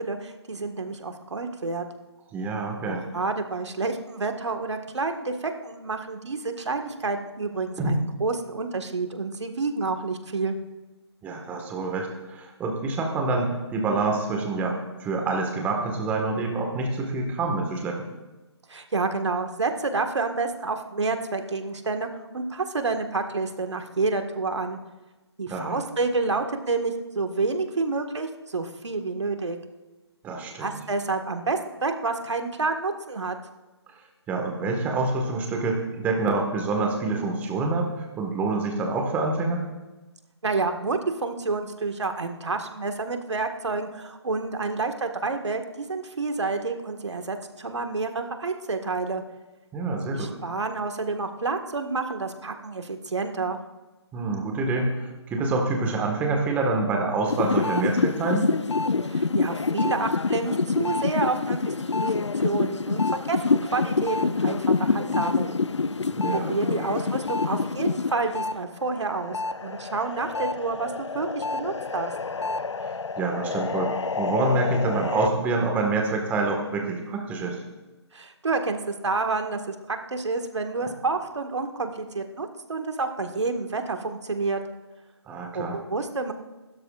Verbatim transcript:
die sind nämlich oft Gold wert. Ja, okay. Gerade bei schlechtem Wetter oder kleinen Defekten machen diese Kleinigkeiten übrigens einen großen Unterschied und sie wiegen auch nicht viel. Ja, da hast du wohl recht. Und wie schafft man dann die Balance zwischen, ja, für alles gewappnet zu sein und eben auch nicht zu viel Kram mitzuschleppen? Ja, genau. Setze dafür am besten auf Mehrzweckgegenstände und passe deine Packliste nach jeder Tour an. Die Ja, Faustregel lautet nämlich so wenig wie möglich, so viel wie nötig. das Lass stimmt. deshalb am besten weg, was keinen klaren Nutzen hat. Ja, und welche Ausrüstungsstücke die decken dann auch besonders viele Funktionen ab und lohnen sich dann auch für Anfänger? Naja, Multifunktionstücher, ein Taschenmesser mit Werkzeugen und ein leichter Dreiberg, die sind vielseitig und sie ersetzen schon mal mehrere Einzelteile. Ja, sehr Sie gut. sparen außerdem auch Platz und machen das Packen effizienter. Hm, gute Idee. Gibt es auch typische Anfängerfehler dann bei der Auswahl solcher Mehrzweckteile? Ja, viele achten nämlich zu sehr auf möglichst viele Funktionen und vergessen Qualität und einfache Handhabung. Ja. Probier die Ausrüstung auf jeden Fall diesmal vorher aus und schau nach der Tour, was du wirklich genutzt hast. Ja, das stimmt wohl. Und woran merke ich dann beim Ausprobieren, ob ein Mehrzweckteil auch wirklich praktisch ist? Du erkennst es daran, dass es praktisch ist, wenn du es oft und unkompliziert nutzt und es auch bei jedem Wetter funktioniert. Ah, klar. Robuste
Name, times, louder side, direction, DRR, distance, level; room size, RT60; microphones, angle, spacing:
voice 1, 0.0-1.8 2.9-10.6 18.7-22.1 22.3-24.8 25.4-29.6 30.6-33.4 40.4-49.2 50.1-53.6 59.1-65.6 66.3-72.1 78.1-84.6 85.5-86.3, right 3 dB, 80° right, 5 dB, 1.7 m, -29 dB
voice 2, 2.3-3.1 7.8-8.0 11.2-18.1 25.5-25.8 30.2-30.7 34.3-39.7 49.7-50.3 54.1-58.5 66.1-66.9 72.8-77.6 85.3-85.8, right 3 dB, 10° right, 2 dB, 1.6 m, -27 dB
sound 1, 57.3-68.5 68.9-75.3, left 4 dB, 90° left, 0.6 m, -27 dB
27.0 x 13.0 x 2.5 m, 1.1 s
figure-of-eight pair, 155°, 15 cm